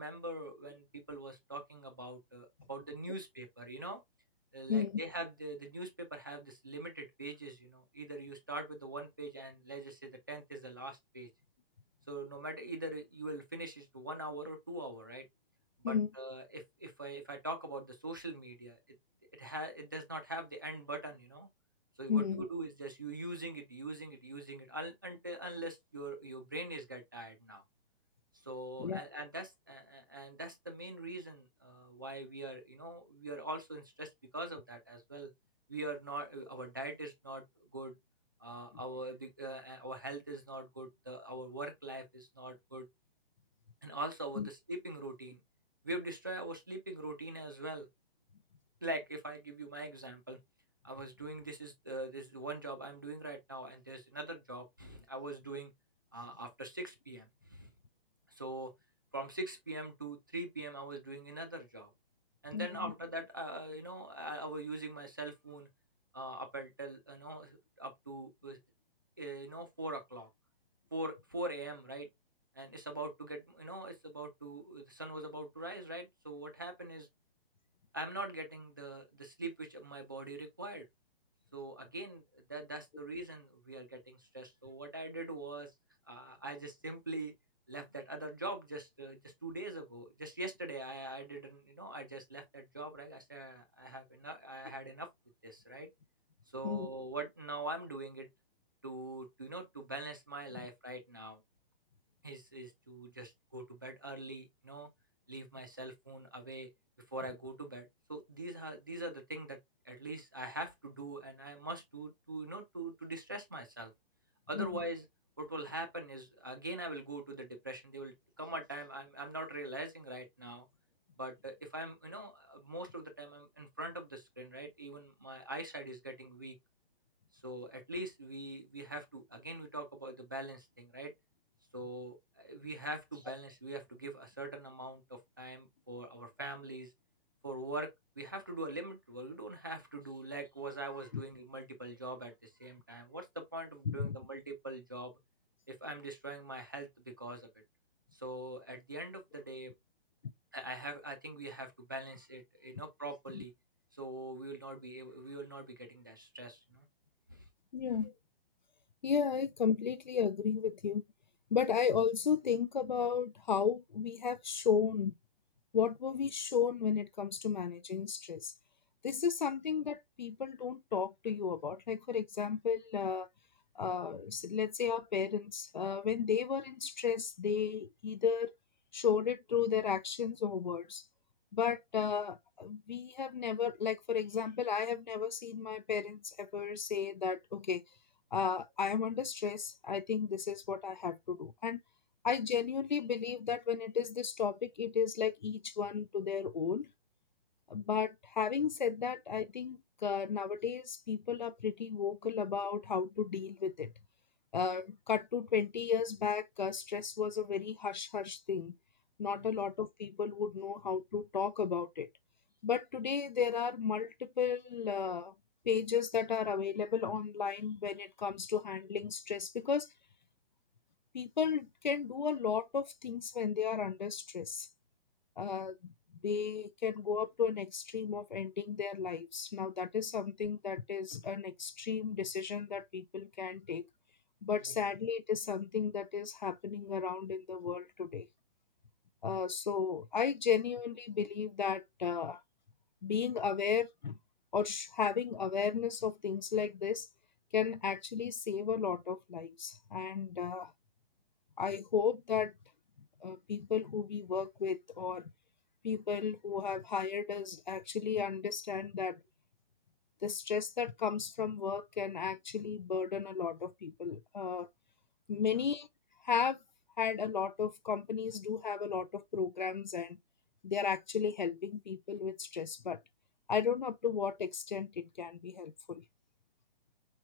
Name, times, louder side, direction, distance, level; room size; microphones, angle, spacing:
voice 1, 0.0-4.0 4.5-11.3 12.1-15.2 15.9-18.8 19.4-21.5 22.0-27.6 28.4-35.3 35.7-38.0 38.4-42.9 43.8-45.4 45.8-47.9 48.8-50.4 50.8-55.7 56.1-57.7 58.3-58.7 59.1-61.9 62.4-65.7 66.1-68.6 69.2-70.3 70.9-72.1 72.5-77.1 77.9-80.8 81.5-85.7 86.1-87.3 87.7-95.1 95.4-95.9 96.5-98.3 98.8-101.4 102.2-104.9 105.3-106.7 107.1-109.6 109.8-113.9 114.5-115.0 115.4-120.7 121.2-126.6 127.3-131.1 131.7-136.9 137.4-137.9 138.2-145.1 145.7-146.9 147.2-147.5 148.1-149.7 150.5-153.5 153.9-156.8 157.3-157.5 158.0-158.1 209.3-209.7 234.6-234.8 265.3-265.7, right 1 dB, 20° right, 0.5 m, -43 dB
voice 2, 4.7-5.0 15.8-16.1 22.1-22.5 28.8-29.0 44.4-44.5 62.5-62.9 96.6-96.9 114.6-114.8 143.9-144.2 153.3-153.4 157.7-158.1 159.0-161.0 161.5-165.1 165.7-168.5 169.0-173.3 173.8-178.5 178.9-181.0 181.5-187.8 188.3-191.8 192.2-196.9 197.7-203.9 204.5-208.8 209.2-212.1 212.6-215.3 215.7-219.9 221.1-224.7 225.4-225.7 226.2-233.9 234.4-238.3 239.2-242.4 243.0-244.2 244.5-247.1 247.5-250.7 251.6-252.5 253.2-255.2 255.8-259.1 260.2-264.7 265.3-265.9 266.2-266.6 267.0-270.2 270.6-273.0 273.5-276.0, left 6 dB, 50° left, 0.5 m, -34 dB
4.4 x 4.4 x 2.2 m
hypercardioid pair, 180°, 30 cm